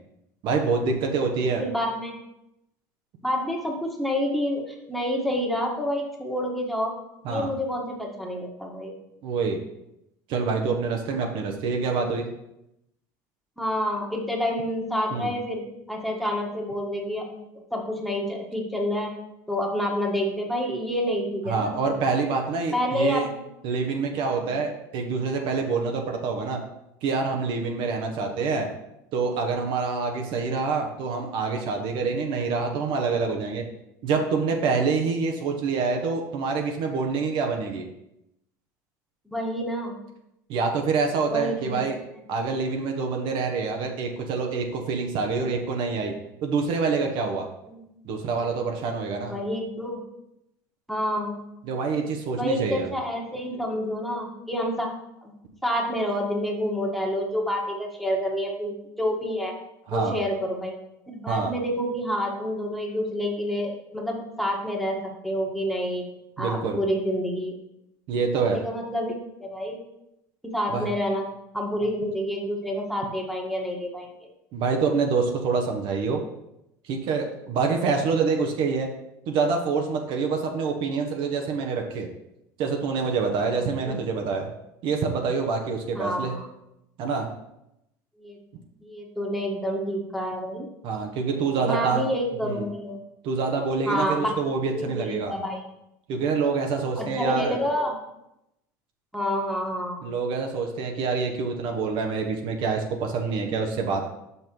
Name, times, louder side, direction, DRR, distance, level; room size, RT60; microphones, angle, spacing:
voice 1, 0.4-1.6 7.2-7.5 9.2-9.6 10.3-12.3 15.1-15.3 21.5-23.3 23.6-26.6 27.0-28.7 29.1-33.6 34.0-37.8 40.5-42.0 42.3-46.1 46.4-47.5 48.0-49.3 51.6-52.9 59.9-60.2 61.3-61.5 66.4-66.8 68.1-68.6 70.7-70.9 74.5-76.2 76.9-78.9 79.3-82.1 82.6-84.5 84.8-86.3 87.0-87.3 90.8-92.1 92.4-92.7 93.2-95.3 96.1-97.6 100.0-104.1, right 4 dB, 60° right, 3 dB, 1.1 m, -26 dB
voice 2, 1.5-2.2 3.2-6.9 7.2-8.9 13.6-15.6 15.9-17.3 17.7-19.1 19.5-21.9 22.7-23.3 28.1-28.5 39.2-40.0 41.3-41.8 47.7-48.0 49.3-50.0 50.9-51.4 52.3-54.9 55.2-55.3 55.6-59.5 59.9-60.7 61.1-65.0 65.2-66.0 66.4-67.5 68.1-69.1 69.4-69.8 70.4-71.2 71.5-74.3 83.9-84.0 85.9-86.5 88.2-88.4 88.8-90.7 91.6-93.0 93.9-94.3 94.7-95.6 97.0-98.0 99.1-100.1, equal, ahead, -1 dB, 1.6 m, -28 dB
5.6 x 5.6 x 4.6 m, 0.85 s
supercardioid pair, 90°, 10 cm